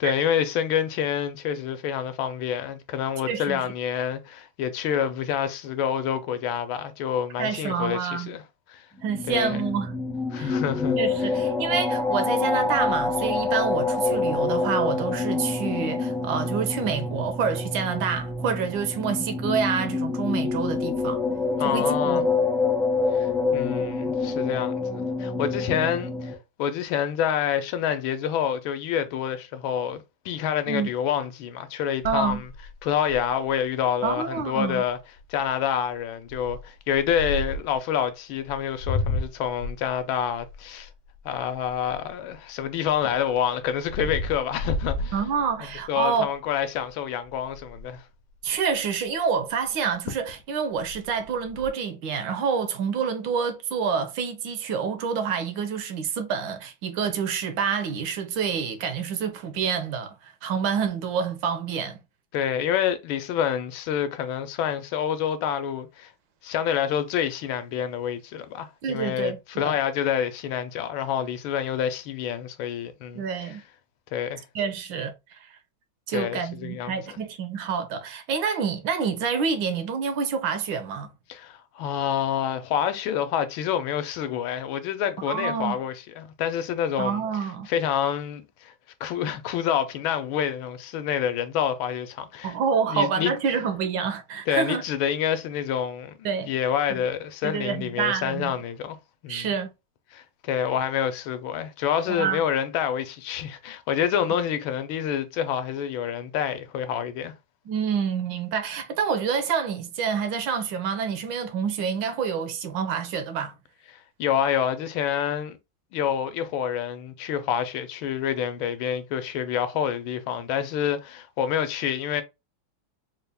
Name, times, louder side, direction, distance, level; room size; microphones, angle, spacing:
voice 1, 0.0-8.4 8.7-8.9 9.3-9.6 10.3-11.3 21.6-22.2 23.1-32.5 32.8-35.0 35.3-40.9 41.2-45.1 45.9-48.0 62.3-66.1 66.4-73.6 74.1-74.4 76.1-77.0 81.3-87.2 87.7-88.7 89.0-92.6 92.9-93.3 94.5-99.0 99.2-99.5 100.1-107.3 113.9-115.6 115.9-122.2, left 9 dB, 85° left, 1.4 m, -27 dB
voice 2, 3.3-3.6 7.4-8.3 9.0-9.9 10.4-10.6 10.9-21.2 21.6-22.2 25.8-25.9 30.7-30.9 32.0-32.4 34.0-34.8 45.1-46.3 48.4-62.0 68.8-69.4 69.6-69.8 73.1-73.6 74.5-75.1 76.1-81.1 85.3-85.8 87.0-87.7 92.4-94.8 96.2-96.5 97.0-97.1 97.4-98.5 99.3-99.7 102.2-102.4 107.7-113.6, right 6 dB, 75° right, 1.3 m, -27 dB
sound 1, 9.0-26.3, left 3 dB, 5° left, 0.3 m, -26 dB
sound 2, 32.0-33.5 34.0-34.1 34.4-34.6 35.2-35.5 36.3-37.8 38.4-42.3 42.8-45.8 46.3-46.6 46.9-47.0 47.2-48.0 49.6-49.7 50.1-50.4 50.7-51.7, left 2 dB, 65° left, 0.9 m, -32 dB
4.1 x 2.3 x 3.3 m
omnidirectional pair, 2.2 m